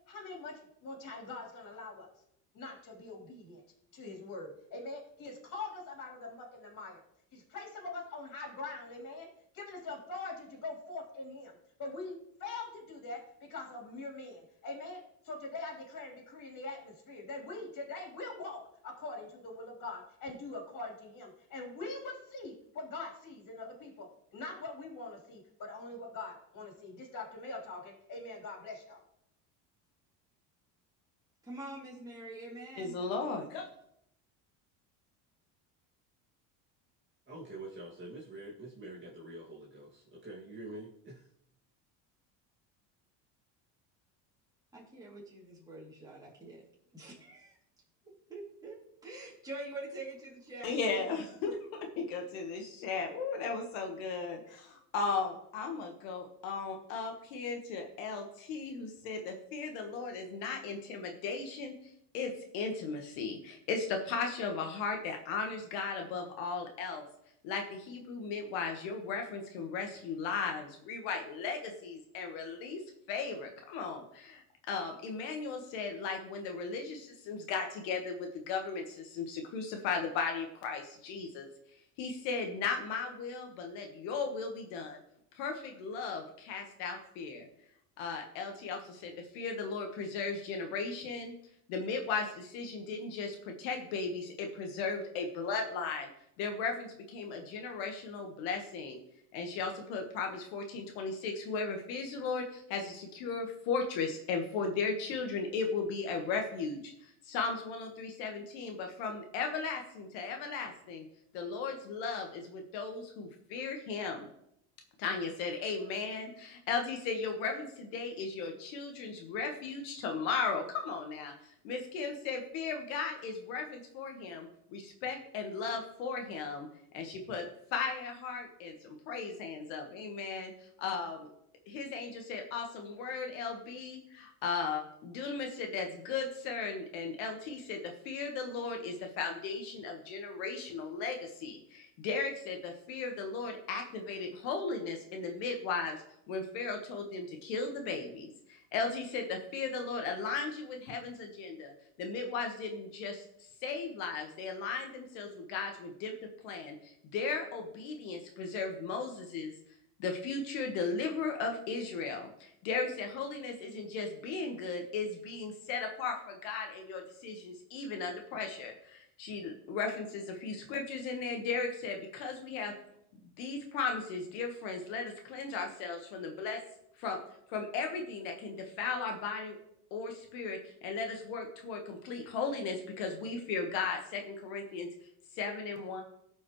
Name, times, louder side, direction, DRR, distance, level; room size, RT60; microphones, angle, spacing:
voice 1, 0.1-0.5 0.8-2.1 2.5-3.6 3.9-7.0 7.3-9.3 9.5-29.0, left 3 dB, 45° left, -1 dB, 3.7 m, -43 dB
voice 2, 31.5-33.0 44.7-46.6 46.9-47.6 48.3-51.0 51.5-51.6, right 2 dB, 10° right, -5 dB, 2.9 m, -45 dB
voice 3, 32.8-33.7 50.6-61.7 62.1-67.0 67.4-72.8 73.1-74.4 74.7-81.5 82.0-85.0 85.3-87.4 88.0-91.3 91.7-96.1 96.4-99.0 99.3-111.1 111.3-114.3 115.0-121.3 121.6-126.7 126.9-127.5 127.7-130.5 130.8-131.3 131.7-151.7 152.0-156.1 156.4-159.5 160.0-172.7 173.4-176.6 177.0-177.2 177.5-179.6 179.9-184.9 185.3-186.0, left 4 dB, 75° left, 3 dB, 1.6 m, -36 dB
voice 4, 37.3-41.2, right 2 dB, 25° right, -5 dB, 2.5 m, -46 dB
16.0 x 5.5 x 3.2 m, 0.75 s
supercardioid pair, 110°, 43 cm